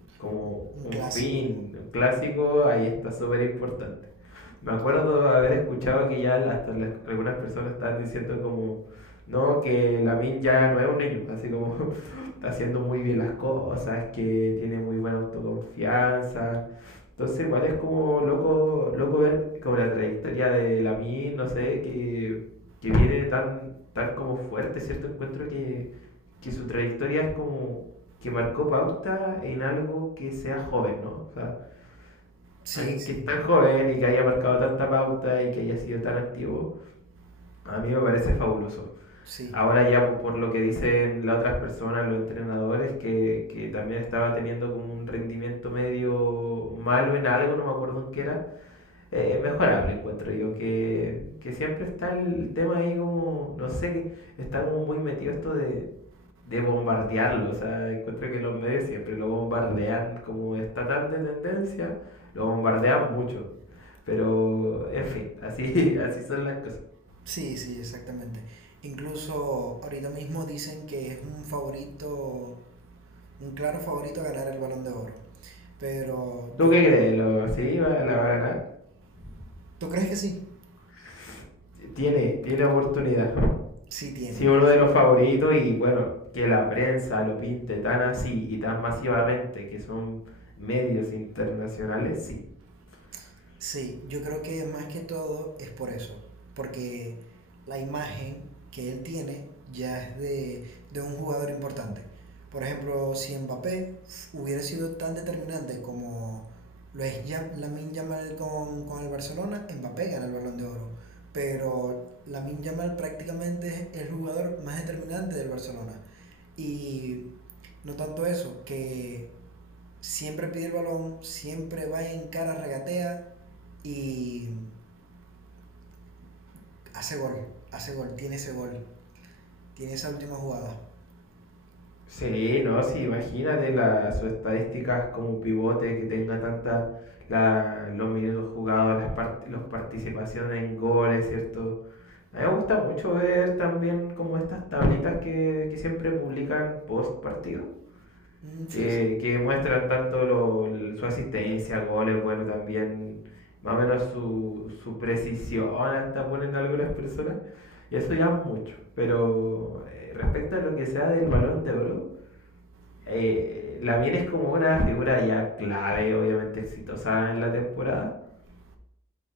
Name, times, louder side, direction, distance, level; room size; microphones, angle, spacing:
voice 1, 0.2-3.9 4.3-19.4 19.6-22.4 22.8-23.7 23.9-25.9 26.4-27.7 28.2-31.5 32.7-33.0 33.3-36.7 37.6-38.8 39.5-48.4 49.1-54.3 54.5-55.8 56.5-61.9 62.3-63.4 63.8-66.7 76.6-78.6 81.0-81.4 81.8-83.5 84.4-86.1 86.3-90.2 90.6-92.4 132.1-136.8 137.3-141.7 142.1-147.7 148.7-153.1 153.6-162.0 163.1-168.1, left 1 dB, 75° left, 1.0 m, -26 dB
voice 2, 0.7-1.6 32.7-33.3 39.3-39.5 67.3-68.3 68.8-72.5 73.4-75.2 75.4-75.5 75.8-76.9 79.8-80.5 83.9-84.4 93.6-96.2 96.6-97.1 97.7-98.4 98.7-100.6 100.9-102.0 102.5-106.4 106.9-110.9 111.3-116.0 116.6-117.2 117.8-119.2 120.0-123.2 123.8-124.7 126.9-127.4 127.7-128.8 129.8-130.8 148.4-149.1, right 2 dB, 70° right, 0.6 m, -33 dB
4.6 x 2.6 x 3.5 m
head